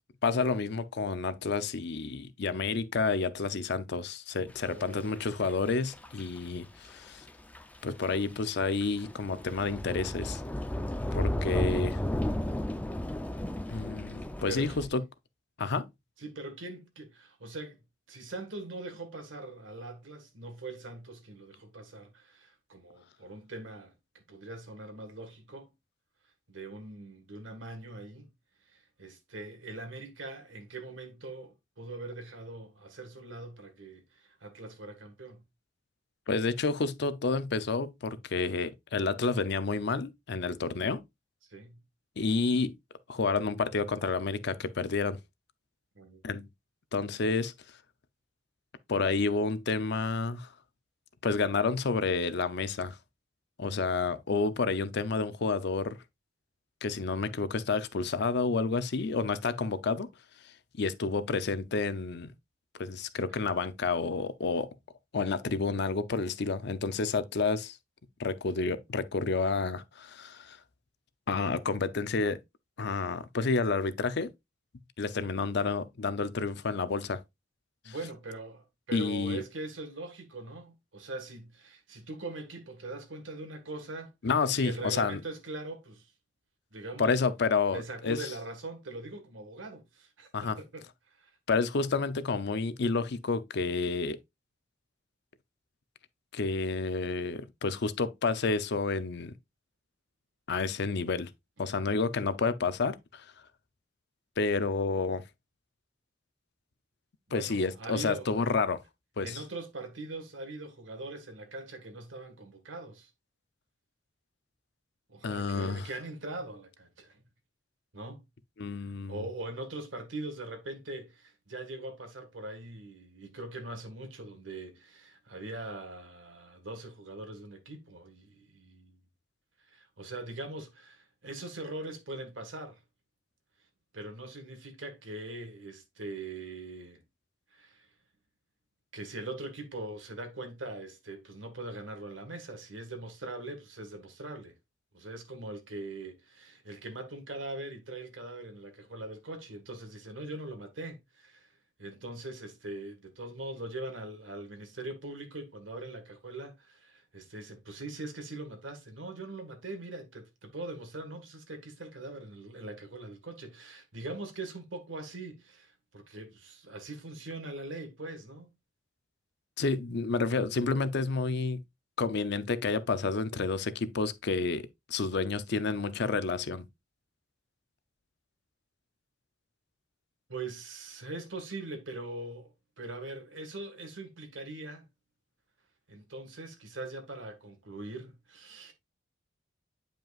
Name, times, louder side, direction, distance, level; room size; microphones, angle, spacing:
voice 1, 0.2-7.2 7.8-10.4 11.1-12.0 13.7-15.0 15.6-15.9 36.3-41.0 42.2-42.8 43.1-45.2 46.2-46.5 46.9-47.5 48.9-50.5 51.2-53.0 53.6-56.0 56.8-60.1 60.8-62.3 62.8-64.7 65.1-67.8 68.2-70.6 71.3-72.4 72.8-74.3 75.0-77.2 77.9-78.0 78.9-79.4 84.2-85.2 87.0-88.2 90.3-90.6 91.5-94.2 96.3-99.3 100.5-101.3 101.6-103.2 104.4-105.2 107.3-108.8 109.2-109.4 115.2-115.8 118.6-119.3 169.6-171.6 172.0-176.6, left 4 dB, 60° left, 0.6 m, -30 dB
sound 1, 4.6-5.2 5.5-6.4 6.8-6.9 7.2-7.3 7.5-7.6 8.0-8.5 8.8-14.9, left 1 dB, 10° left, 0.5 m, -33 dB
voice 2, 4.6-5.2 14.5-14.8 16.2-17.8 18.1-25.7 26.5-28.3 28.7-35.4 41.4-41.8 46.0-46.2 63.3-63.5 77.8-84.1 84.6-86.1 86.7-87.1 87.7-91.3 107.3-108.4 109.2-113.1 115.1-117.2 117.9-118.2 118.9-129.0 129.7-132.8 133.9-137.0 137.5-137.9 138.9-144.6 144.9-151.5 151.8-168.5 180.3-184.9 185.9-188.7, right 2 dB, 80° right, 1.7 m, -42 dB
9.1 x 5.2 x 2.4 m
head